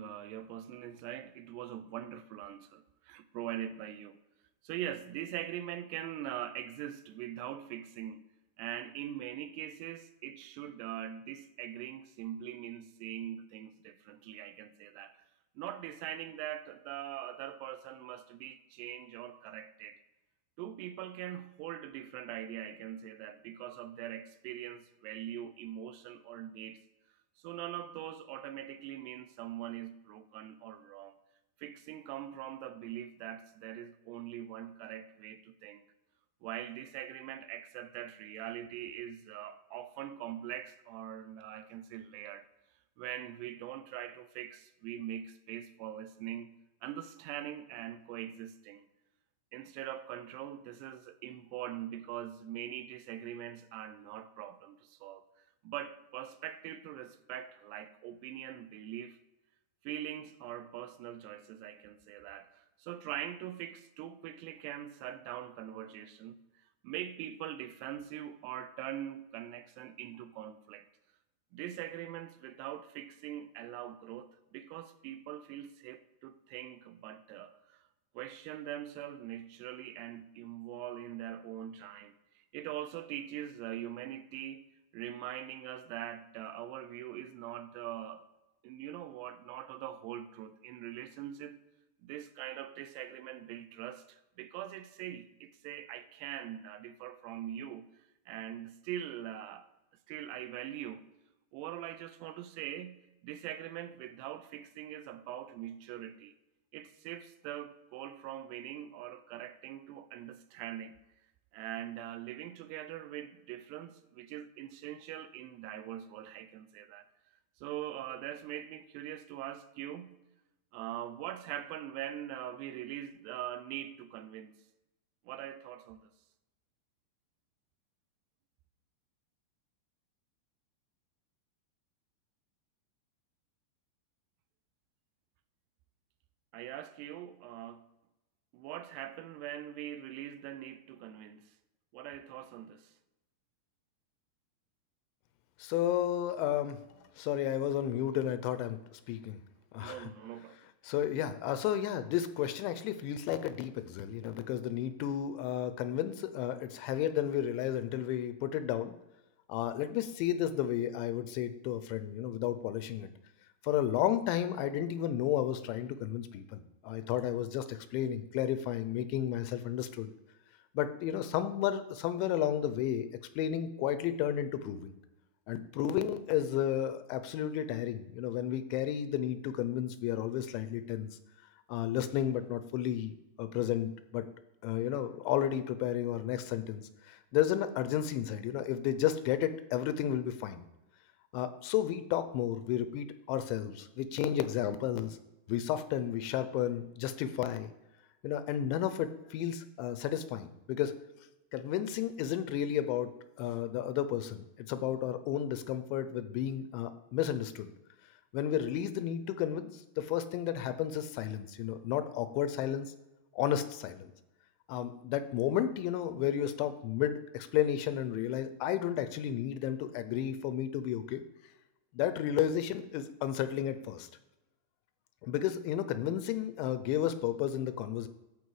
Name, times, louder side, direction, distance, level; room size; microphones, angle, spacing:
voice 1, 0.0-4.2 4.6-8.2 8.6-15.2 15.6-20.0 20.6-26.8 27.4-31.2 31.6-35.8 36.4-42.5 43.0-46.5 46.8-48.9 49.5-59.2 59.8-66.4 66.8-70.9 71.5-77.8 78.1-88.2 88.6-91.6 92.0-99.7 100.1-101.0 101.5-106.3 106.7-111.0 111.5-117.1 117.6-120.2 120.7-124.5 125.2-126.1 136.5-137.8 138.5-141.5 141.9-142.9 149.8-150.7, right 12 dB, 80° right, 2.6 m, -42 dB
voice 2, 145.6-146.8 147.2-148.8 149.1-149.4 149.7-150.0 150.8-159.0 159.5-163.1 163.6-170.2 170.7-173.1 173.4-174.9 175.5-181.2 181.7-184.3 184.6-190.6 191.3-195.2 195.5-197.7 198.2-201.0 201.5-203.1 203.4-207.7 208.3-212.9 213.3-214.1 214.7-221.2 221.9-224.1 225.2-228.1, left 11 dB, 90° left, 3.0 m, -32 dB
13.5 x 4.6 x 4.7 m
omnidirectional pair, 5.1 m